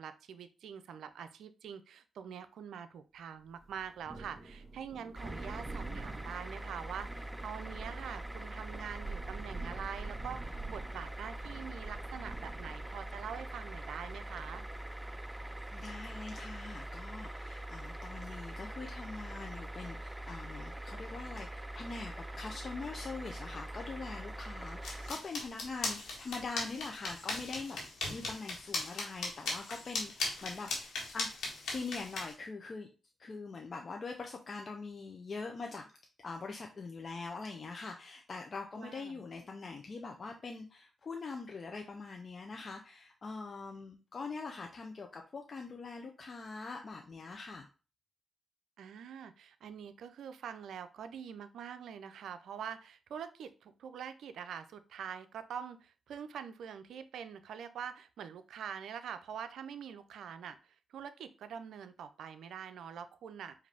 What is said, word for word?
หรับชีวิตจริง สำหรับอาชีพจริง ตรงเนี้ยคุณมาถูกทางมาก ๆ แล้วค่ะ ถ้าอย่างงั้นขออนุญาตสอบถามบ้างนะคะว่า ตอนเนี้ยค่ะคุณทำงานอยู่ตำแหน่งอะไร? แล้วก็บทบาทหน้าที่มีลักษณะแบบไหน? พอจะเล่าให้ฟังหน่อยได้ไหมคะ? ได้เลยค่ะ ก็ อ่า ตอนนี้ก็คือทำงานอยู่เป็น อ่า เขาเรียกว่าอะไร แผนกแบบ Customer Service อะค่ะ ก็ดูแลลูกค้า ก็เป็นพนักงานธรรมดานี่แหละค่ะ ก็ไม่ได้แบบมีตำแหน่งสูงอะไร แต่ว่าก็เป็นเหมือนแบบ อะ Senior หน่อย คือ คือ คือเหมือนแบบว่าด้วยประสบการณ์เรามีเยอะมาจาก อ่า บริษัทอื่นอยู่แล้ว อะไรอย่างเงี้ยค่ะ แต่เราก็ค่ไม่ได้อยู่ะ ในตำแหน่งที่แบบว่าเป็นผู้นำ หรืออะไรประมาณเนี้ยนะคะ เอ่อ ก็เนี่ยแหละค่ะ ทำเกี่ยวกับพวกการดูแลลูกค้า แบบเนี้ยค่ะ อา อันนี้ก็คือฟังแล้วก็ดีมาก ๆ เลยนะคะ เพราะว่าธุรกิจทุก ๆ ธุรกิจอะค่ะ สุดท้ายก็ต้องพึ่งฟันเฟืองที่เป็น เขาเรียกว่า เหมือนลูกค้าเนี่ยแหละค่ะ เพราะว่าถ้าไม่มีลูกค้าน่ะ ธุรกิจก็ดำเนินต่อไปไม่ได้เนาะ แล้วคุณน่ะ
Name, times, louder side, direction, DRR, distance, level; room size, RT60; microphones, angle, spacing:
voice 1, 0.0-14.7 38.8-39.2 48.8-60.6 60.9-63.5, right 8 dB, 80° right, 10 dB, 0.4 m, -45 dB
Thunder, 3.6-16.8, right 3 dB, 35° right, 1.1 m, -48 dB
sound 1, 5.1-25.1, right 1 dB, 15° right, 0.3 m, -43 dB
voice 2, 15.7-27.8 28.1-31.3 31.6-32.9 33.2-35.9 36.2-47.7, left 4 dB, 50° left, 2 dB, 0.6 m, -43 dB
sound 2, 24.8-32.3, left 3 dB, 80° left, 1.4 m, -39 dB
4.9 x 2.6 x 3.4 m, 0.33 s
supercardioid pair, 45°, 0 cm